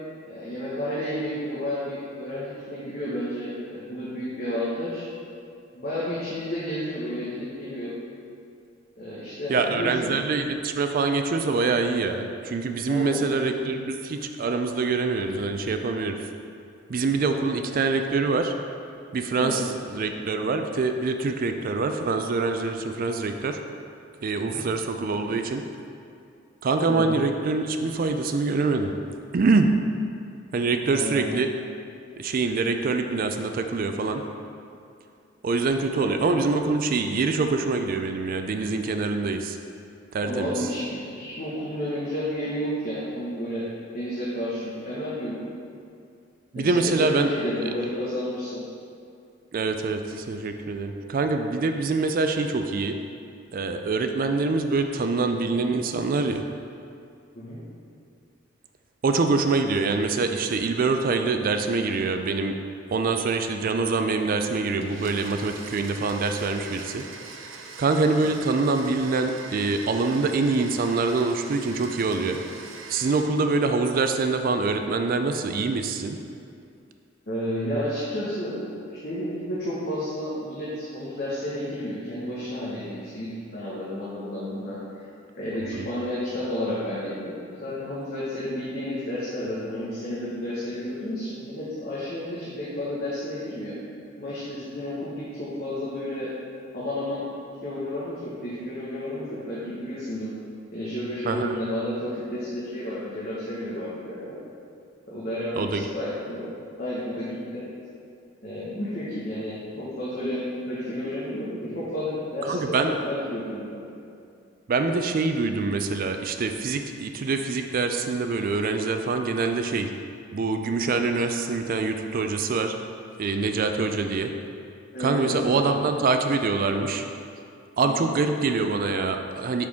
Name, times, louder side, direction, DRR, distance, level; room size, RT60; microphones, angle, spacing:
voice 1, 0.2-5.1 5.7-7.9 9.0-10.1 12.9-13.2 17.3-17.4 19.3-19.6 24.4-24.6 26.9-27.2 30.9-31.3 35.9-36.1 40.2-43.7 43.9-45.3 46.5-48.6 57.3-57.6 77.3-85.0 85.3-93.8 94.2-96.3 96.7-97.2 97.6-100.3 100.7-104.4 105.1-106.5 106.8-107.6 108.4-113.8 124.9-125.7 127.8-128.1, left 1 dB, 55° left, -9 dB, 1.4 m, -31 dB
voice 2, 9.5-16.2 16.9-18.5 19.1-23.6 24.2-25.6 26.6-28.9 29.3-29.7 30.5-31.5 32.2-34.2 35.4-39.6 40.1-40.7 46.5-47.3 49.5-53.0 53.5-56.4 59.0-62.5 62.9-67.0 67.8-72.4 72.9-76.2 85.6-85.9 101.2-101.5 105.6-105.9 112.5-112.9 114.7-119.9 120.3-122.7 123.2-124.3 125.0-127.0 127.8-129.7, right 3 dB, 45° right, 6 dB, 0.4 m, -25 dB
Domestic sounds home sounds, 64.8-73.3, right 4 dB, 80° right, 0.7 m, -42 dB
7.4 x 6.0 x 3.5 m, 2.5 s
head